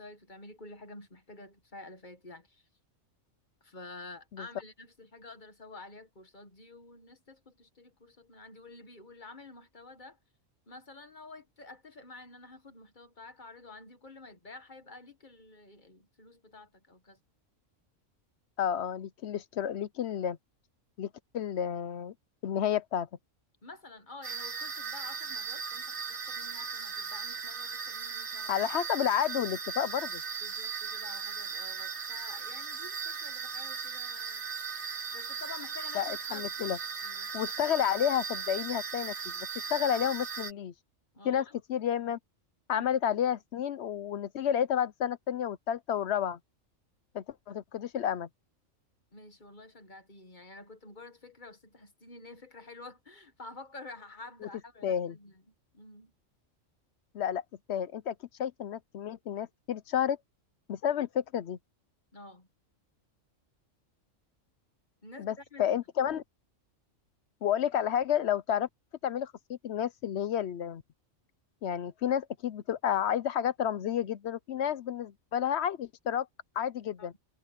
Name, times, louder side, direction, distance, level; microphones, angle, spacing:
voice 1, 0.0-2.6 3.6-10.2 10.7-17.2 23.6-28.6 30.4-34.5 35.1-36.4 37.0-37.3 41.1-41.5 42.7-42.9 49.1-55.3 55.7-56.1 62.1-62.5 65.0-65.8 77.0-77.2, left 2 dB, 40° left, 1.6 m, -49 dB
voice 2, 18.6-20.4 21.0-22.1 22.4-23.1 28.5-30.2 35.9-36.8 37.3-40.7 41.2-42.2 42.7-46.4 47.1-48.3 54.4-54.5 54.8-55.2 57.1-57.4 57.7-60.2 60.7-61.6 65.2-66.2 67.4-68.7 69.0-70.8 71.6-76.3 76.6-77.1, left 9 dB, 65° left, 0.8 m, -31 dB
sound 1, 24.2-40.5, right 6 dB, 55° right, 1.7 m, -38 dB
omnidirectional pair, 1.3 m